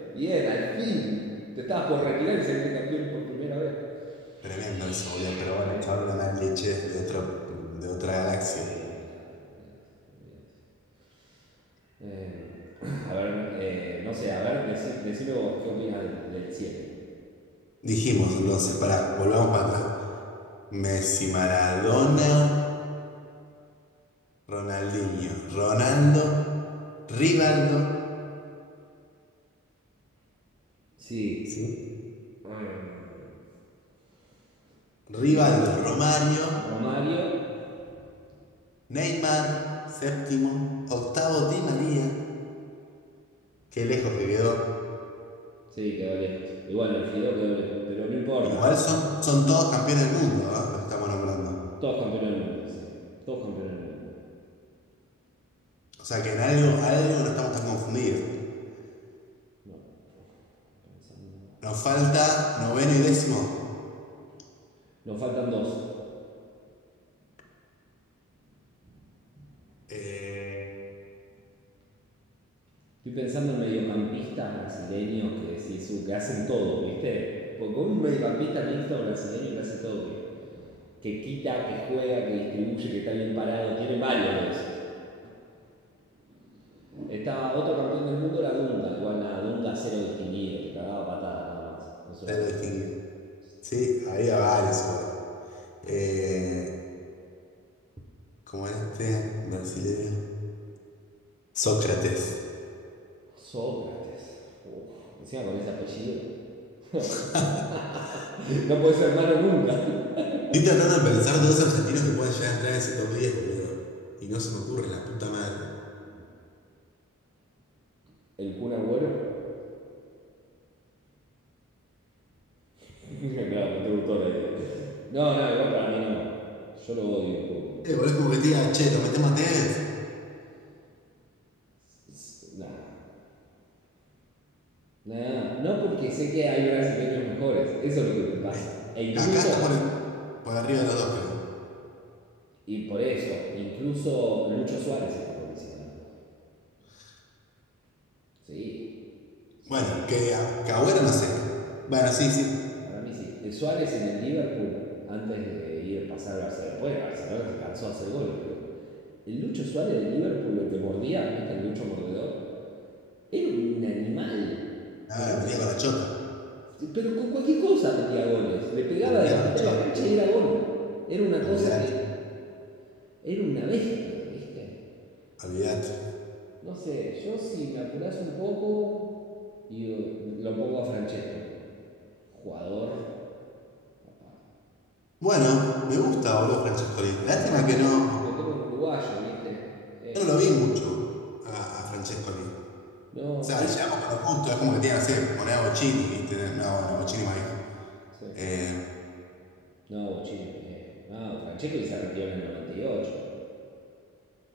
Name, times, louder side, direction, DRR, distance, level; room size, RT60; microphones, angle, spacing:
voice 1, 0.1-1.2 1.6-6.2 8.5-9.2 9.6-9.8 10.2-10.4 12.0-16.9 31.0-31.4 32.4-33.3 35.3-35.5 36.6-37.6 45.8-48.6 51.8-52.9 53.3-54.0 59.7-59.8 60.9-61.5 65.1-65.8 73.0-77.3 77.6-80.2 80.6-80.7 81.0-84.8 86.5-91.8 92.1-92.4 103.3-106.3 106.8-107.3 107.7-110.6 116.1-116.3 118.4-119.2 122.8-126.3 126.8-127.8 132.1-132.9 135.0-139.6 142.7-146.1 148.5-148.8 149.7-150.0 152.8-154.8 155.1-158.6 159.3-162.4 163.3-164.6 165.2-165.7 166.8-170.7 171.1-171.9 173.2-174.7 176.6-179.1 179.7-181.5 182.3-183.0 184.2-184.3 185.9-186.1 187.4-187.9 188.2-189.7 190.0-190.3 193.1-193.8 198.2-198.4 199.9-203.2, right 1 dB, 25° right, -3 dB, 0.6 m, -29 dB
voice 2, 4.4-8.7 17.8-19.9 20.7-22.6 24.5-26.4 27.1-27.9 31.6-31.7 35.1-36.6 38.9-39.6 40.0-42.2 43.7-44.7 48.6-51.6 56.0-58.3 61.6-63.5 69.9-70.7 92.3-92.9 93.6-95.1 95.8-96.7 98.5-100.2 101.6-102.4 107.0-107.7 110.5-113.7 114.2-115.7 127.8-129.8 138.5-138.6 139.1-139.8 140.4-141.4 149.7-151.4 151.9-152.6 165.1-166.1 169.0-169.8 171.4-171.8 175.4-176.0 185.2-188.2 190.1-191.0 191.4-192.5 193.4-197.5 198.3-198.8, left 2 dB, 35° left, 3 dB, 0.6 m, -25 dB
7.6 x 4.0 x 6.1 m, 2.4 s
head